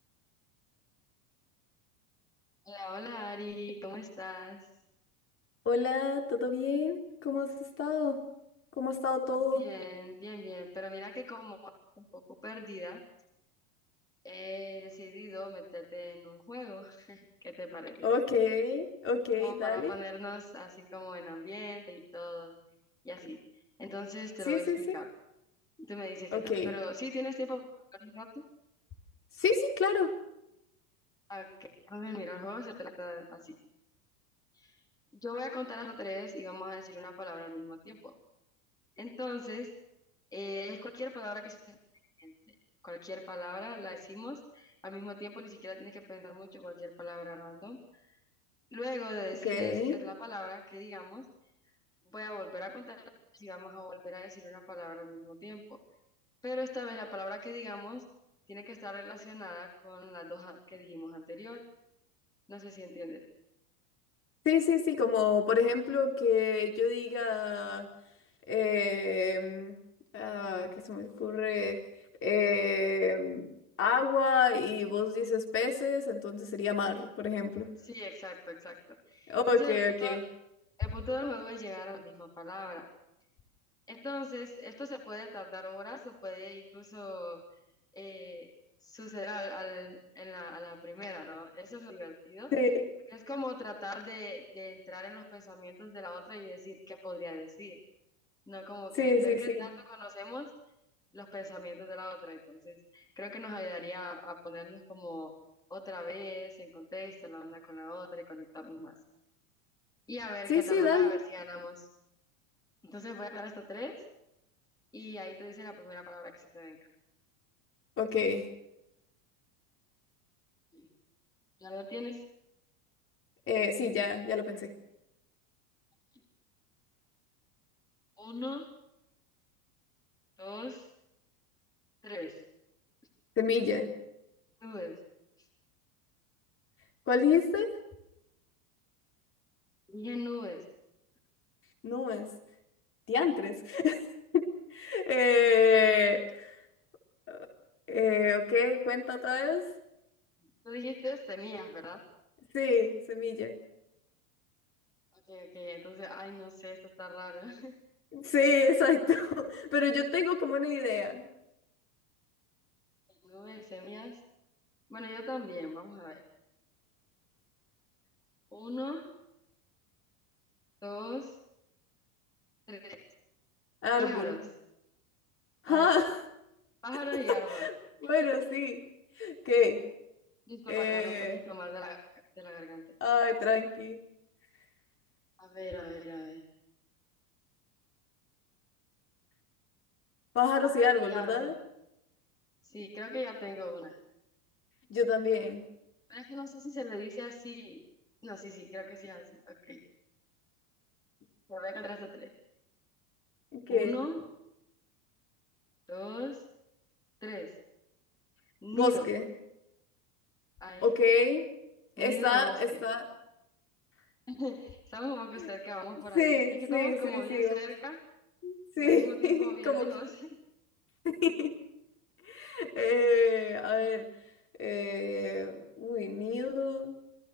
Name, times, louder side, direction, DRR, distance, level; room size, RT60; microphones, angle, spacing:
voice 1, 2.6-4.7 9.3-11.7 12.0-13.0 14.2-18.1 19.4-22.6 23.0-25.1 25.8-27.6 27.9-28.4 31.3-33.6 34.5-34.8 35.1-38.1 39.0-39.7 40.3-41.8 42.2-42.5 42.8-48.1 48.7-51.3 52.1-55.8 56.4-58.0 58.5-61.6 62.5-63.3 77.8-78.8 79.1-80.3 80.8-82.9 83.9-87.4 87.9-88.5 88.8-92.5 93.1-97.8 98.5-100.5 101.1-105.3 105.7-108.9 110.1-111.9 112.8-114.0 114.9-116.8 120.7-120.9 121.6-122.2 128.2-128.7 130.4-130.9 132.0-132.4 134.6-135.0 135.4-135.5 139.9-140.7 150.6-152.0 155.3-157.8 163.1-164.2 164.9-166.2 168.5-169.1 170.8-171.4 172.7-173.0 174.0-174.5 175.7-175.9 176.8-177.7 178.2-178.3 180.5-182.0 182.4-182.9 185.4-186.5 190.6-191.6 192.6-194.0 196.1-197.8 198.2-199.8 201.5-202.3 203.7-204.2 205.9-206.4 207.2-207.6 208.6-209.1 210.6-210.9 212.0-212.8 214.3-218.0 218.8-220.3, left 2 dB, 10° left, 2 dB, 4.0 m, -41 dB
voice 2, 5.6-7.5 7.8-8.2 8.8-9.6 18.0-19.9 24.5-24.9 26.3-26.7 29.4-30.1 49.4-50.0 64.4-67.9 68.5-69.7 70.1-71.8 72.2-73.5 73.8-77.7 79.3-80.2 92.5-92.9 99.0-99.7 110.5-111.1 118.0-118.4 123.5-124.7 133.4-133.9 137.1-137.7 141.8-142.3 143.1-144.0 144.3-144.4 144.7-146.5 147.3-147.4 147.9-149.6 152.5-153.6 158.1-161.3 173.8-174.4 175.6-176.2 177.6-177.7 178.0-178.8 179.2-179.8 180.7-181.4 183.0-184.0 190.3-191.5 194.9-195.6 203.5-204.0 208.8-209.2 210.8-211.4 212.0-213.0 216.1-217.7 218.4-219.9 221.0-221.5 222.3-224.1 224.6-227.0, left 5 dB, 30° left, 2 dB, 4.5 m, -28 dB
29.0 x 20.0 x 6.6 m, 0.82 s
supercardioid pair, 135°, 44 cm